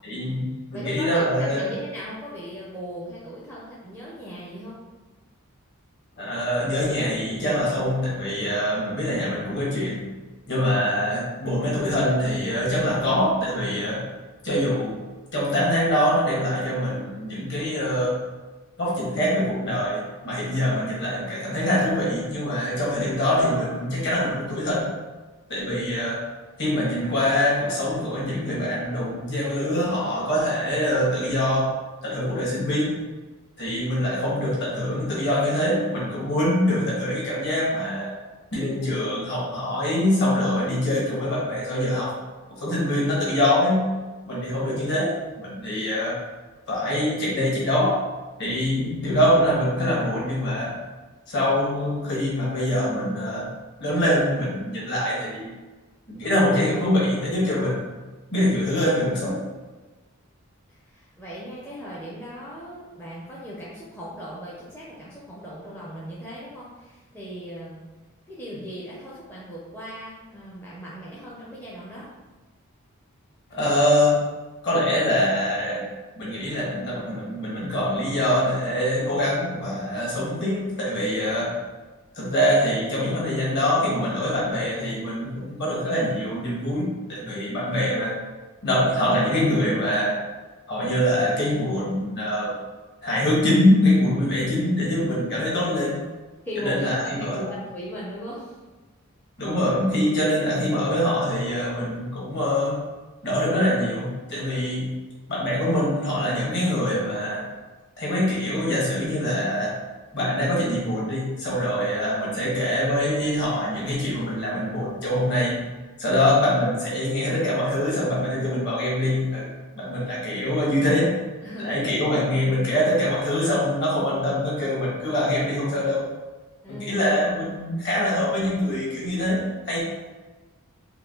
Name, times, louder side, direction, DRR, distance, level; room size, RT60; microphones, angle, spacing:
voice 1, 0.0-1.7 6.2-10.1 10.5-14.0 14.4-15.0 15.3-18.2 18.8-24.9 25.5-26.2 26.6-31.7 32.0-32.9 33.6-38.1 38.5-42.1 42.6-43.9 44.2-46.2 46.7-48.0 48.4-50.8 51.3-53.5 53.8-55.5 56.1-57.9 58.3-59.4 73.5-74.2 74.6-75.9 76.2-81.6 82.1-88.1 88.6-90.2 90.7-92.5 93.0-96.0 96.6-97.5 99.4-102.8 103.2-104.9 105.3-107.5 108.0-109.8 110.1-115.6 116.0-121.2 121.6-126.1 126.7-129.8, left 1 dB, 50° left, -5 dB, 1.5 m, -24 dB
voice 2, 0.7-4.8 60.7-67.8 68.3-72.1 94.3-94.4 96.4-98.6 121.4-121.8 126.6-127.1, equal, 10° left, -7 dB, 0.5 m, -38 dB
4.7 x 2.2 x 3.7 m, 1.2 s
head